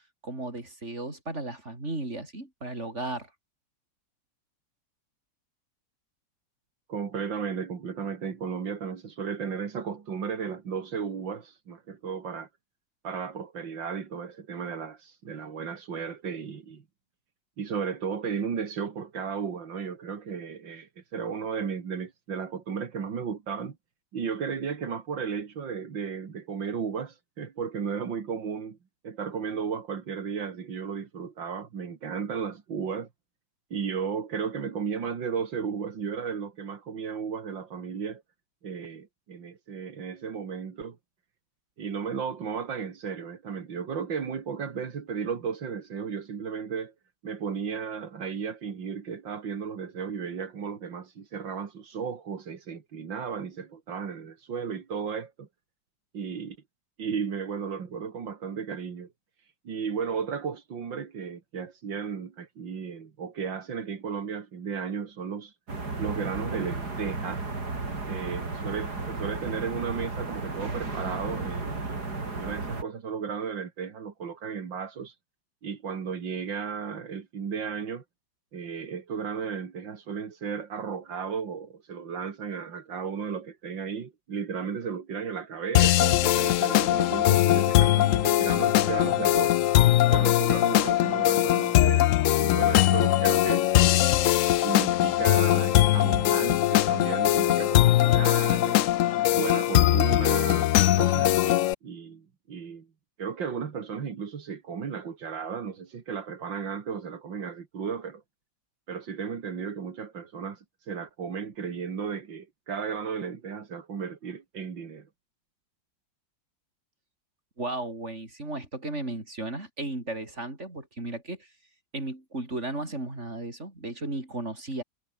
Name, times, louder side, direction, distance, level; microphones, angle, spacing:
voice 1, 0.2-3.3 117.6-121.5 121.9-124.8, right 2 dB, 35° right, 6.5 m, -35 dB
voice 2, 6.9-12.5 13.0-16.8 17.6-23.8 24.1-28.8 29.0-33.1 33.7-38.2 38.6-41.0 41.8-46.9 47.2-55.5 56.1-56.6 57.0-59.1 59.6-65.5 66.0-67.4 68.0-72.0 72.3-75.1 75.6-78.0 78.5-89.6 90.1-92.1 92.4-94.0 94.6-98.9 99.3-100.7 101.0-102.9 103.2-108.2 108.9-115.1, right 6 dB, 85° right, 2.9 m, -34 dB
sound 1, 65.7-72.8, right 3 dB, 60° right, 5.0 m, -34 dB
sound 2, 85.7-101.7, left 13 dB, 80° left, 0.7 m, -21 dB
omnidirectional pair, 2.0 m